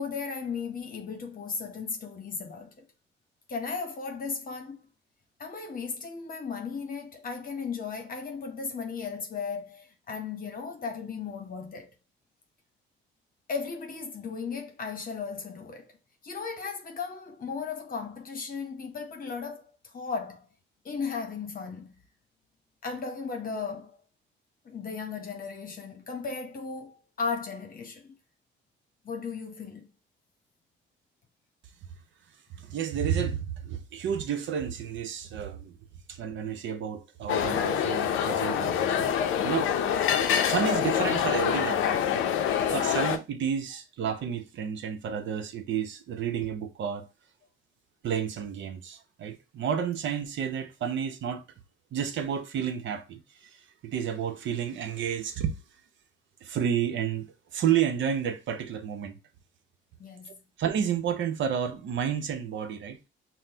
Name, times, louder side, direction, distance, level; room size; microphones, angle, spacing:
voice 1, 0.0-2.9 3.5-4.9 5.4-11.9 13.5-15.9 16.2-20.5 20.8-21.9 22.8-24.0 24.6-28.1 29.0-29.9 60.0-60.4, left 5 dB, 45° left, 0.9 m, -36 dB
voice 2, 32.6-35.8 36.1-39.7 40.4-42.2 42.7-47.1 48.0-51.4 51.9-53.6 53.8-55.5 56.4-57.3 57.5-59.2 60.6-63.0, right 8 dB, 70° right, 0.7 m, -31 dB
sound 1, 37.3-43.2, left 8 dB, 85° left, 0.5 m, -26 dB
5.9 x 2.1 x 2.7 m
cardioid pair, 90°, 20 cm